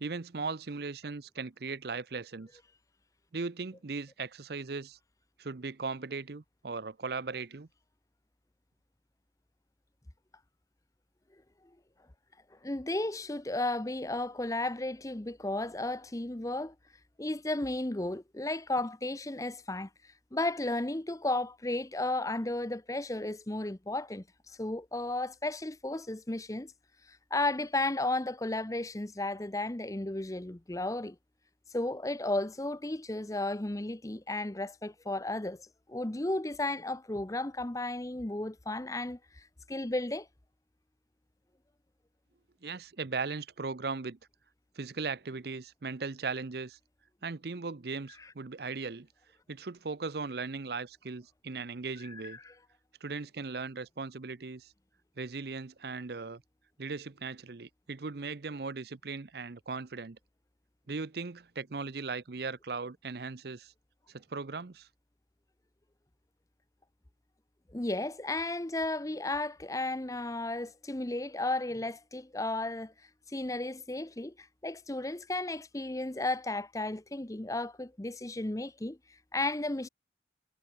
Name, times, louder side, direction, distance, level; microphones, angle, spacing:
voice 1, 0.0-2.5 3.3-5.0 5.4-7.7 42.6-44.2 44.8-46.8 47.2-49.1 49.5-52.4 53.0-54.7 55.2-56.4 56.8-60.2 60.9-63.7 64.1-64.9, right 4 dB, 55° right, 0.7 m, -38 dB
voice 2, 12.6-16.7 17.2-24.2 24.6-26.7 27.1-31.2 31.7-40.3 48.2-48.3 52.1-52.5 67.7-72.9 73.3-79.0 79.3-79.9, left 2 dB, 15° left, 0.7 m, -34 dB
head